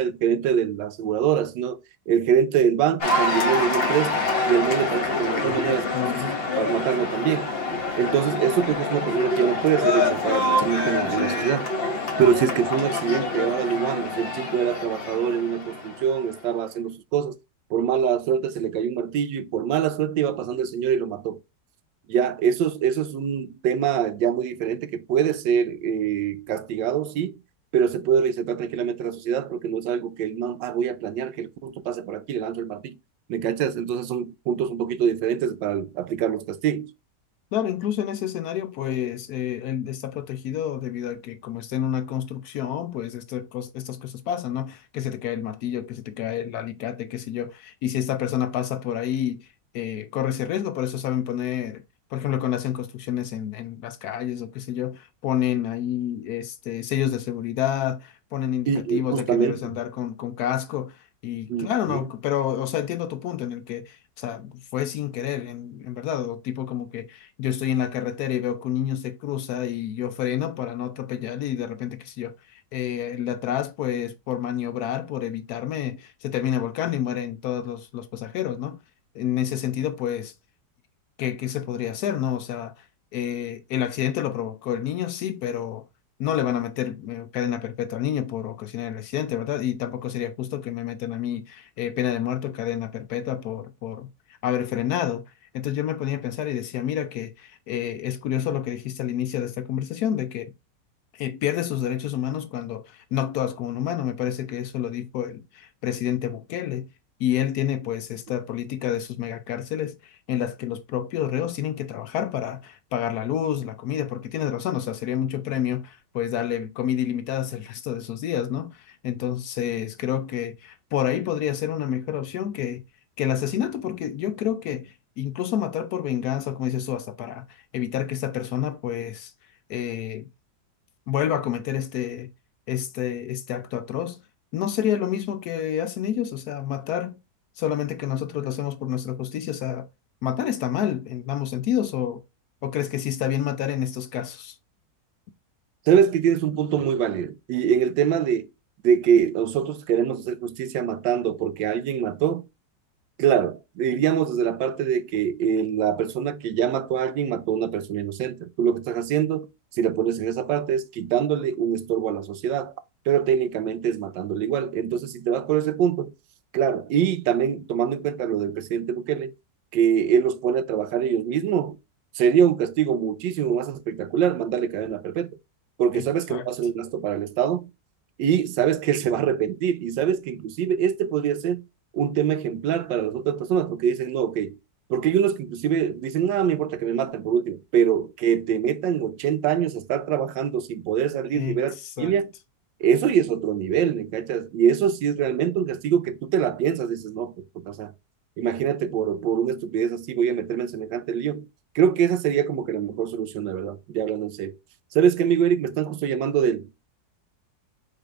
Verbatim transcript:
el gerente de la aseguradora, sino el gerente del banco cuando yo le di un préstamo y el no le parece que de todas maneras para matarlo también. Entonces, eso creo que es una persona que no puede ser enfocada fácilmente en la universidad. Pero si es que fue un accidente, ahora digamos, el chico era trabajador en una construcción, estaba haciendo sus cosas, por mala suerte se le cayó un martillo y por mala suerte iba pasando el señor y lo mató. Ya, eso es, eso es un tema ya muy diferente que puede ser eh, castigado, sí, pero se puede reinsertar tranquilamente a la sociedad porque no es algo que el man, ah, voy a planear que el justo pase por aquí, le lanzo el martillo. ¿Me cachas? Entonces son puntos un poquito diferentes para aplicar los castigos. Claro, incluso en ese escenario, pues, eh, él está protegido debido a que como está en una construcción, pues este, estas cosas pasan, ¿no? Que se te cae el martillo, que se te cae el alicate, qué sé yo. Y si esta persona pasa por ahí, eh, corre ese riesgo, por eso saben poner, por ejemplo, cuando hacen construcciones en, en las calles o qué sé yo, ponen ahí este, sellos de seguridad, ponen indicativos de que debes andar con, con casco. Y claro, no, pero, o sea, entiendo tu punto en el que, o sea, fue sin querer, en, en verdad, o tipo como que yo estoy en la carretera y veo que un niño se cruza y yo freno para no atropellarle y de repente, qué sé yo, eh, el de atrás, pues, por maniobrar, por evitarme, se termina volcando y mueren todos los, los pasajeros, ¿no? En ese sentido, pues, ¿qué, qué se podría hacer, no? O sea, eh, el accidente lo provocó el niño, sí, pero no le van a meter eh, cadena perpetua al niño por ocasionar el accidente, ¿verdad? Y tampoco sería justo que me metan a mí eh, pena de muerte o cadena perpetua por, por haber frenado. Entonces yo me ponía a pensar y decía, mira que eh, es curioso lo que dijiste al inicio de esta conversación, de que eh, pierdes sus derechos humanos cuando no actúas como un humano. Me parece que eso lo dijo el presidente Bukele, y él tiene pues esta política de sus megacárceles en las que los propios reos tienen que trabajar para pagar la luz, la comida, porque tienes razón, o sea, sería mucho premio pues darle comida ilimitada el resto de sus días, ¿no? Entonces creo que por ahí podría ser una mejor opción que, que el asesinato, porque yo creo que incluso matar por venganza, como dices tú, hasta para evitar que esta persona pues eh, vuelva a cometer este, este, este acto atroz, ¿no sería lo mismo que hacen ellos? O sea, matar, solamente que nosotros lo hacemos por nuestra justicia. O sea, matar está mal en ambos sentidos, o, o crees que sí está bien matar en estos casos? Sabes que tienes un punto muy válido. Y en el tema de, de que nosotros queremos hacer justicia matando porque alguien mató, claro, diríamos desde la parte de que eh, la persona que ya mató a alguien mató a una persona inocente. Tú lo que estás haciendo, si la pones en esa parte, es quitándole un estorbo a la sociedad, pero técnicamente es matándole igual. Entonces, si te vas por ese punto, claro, y también tomando en cuenta lo del presidente Bukele, que él los pone a trabajar ellos mismos, sería un castigo muchísimo más espectacular mandarle cadena perpetua, porque sabes que va a ser un gasto para el Estado, y sabes que él se va a arrepentir, y sabes que inclusive este podría ser un tema ejemplar para las otras personas, porque dicen, no, ok, porque hay unos que inclusive dicen, no, me importa que me maten por último, pero que te metan ochenta años a estar trabajando sin poder salir y ver a tu familia, eso y es otro nivel, ¿me cachas? Y eso sí es realmente un castigo que tú te la piensas, dices, no, pues, o sea, imagínate por, por una estupidez así voy a meterme en semejante lío. Creo que esa sería como que la mejor solución, la verdad, ya hablando en serio. ¿Sabes qué, amigo Eric? Me están justo llamando del,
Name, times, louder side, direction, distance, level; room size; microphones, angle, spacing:
voice 1, 0.0-1.8 2.1-5.9 6.2-7.5 8.0-11.7 12.2-17.4 17.7-21.4 22.1-27.3 27.7-33.0 33.3-36.9 58.7-59.6 61.5-62.0 145.9-148.5 148.8-152.4 153.2-162.7 163.1-166.1 166.5-169.3 169.7-171.8 172.1-175.3 175.8-177.7 178.2-181.6 181.9-184.6 184.9-192.3 192.8-197.9 198.4-201.5 201.7-204.5 204.9-206.7, right 8 dB, 85° right, 1.3 m, -24 dB
Cheering / Applause, 3.0-16.4, left 3 dB, 35° left, 1.2 m, -26 dB
voice 2, 5.4-6.4 37.5-49.5 49.7-51.8 52.1-78.8 79.1-80.3 81.2-82.9 83.1-85.8 86.2-94.1 94.4-95.2 95.5-100.5 101.1-106.9 107.2-122.8 123.2-129.3 129.7-130.3 131.1-132.3 132.7-134.2 134.5-137.2 137.6-139.9 140.2-142.2 142.6-144.6 175.9-176.0 176.3-176.5 191.3-192.1, left 10 dB, 70° left, 1.0 m, -28 dB
4.9 x 4.4 x 2.4 m
omnidirectional pair, 1.9 m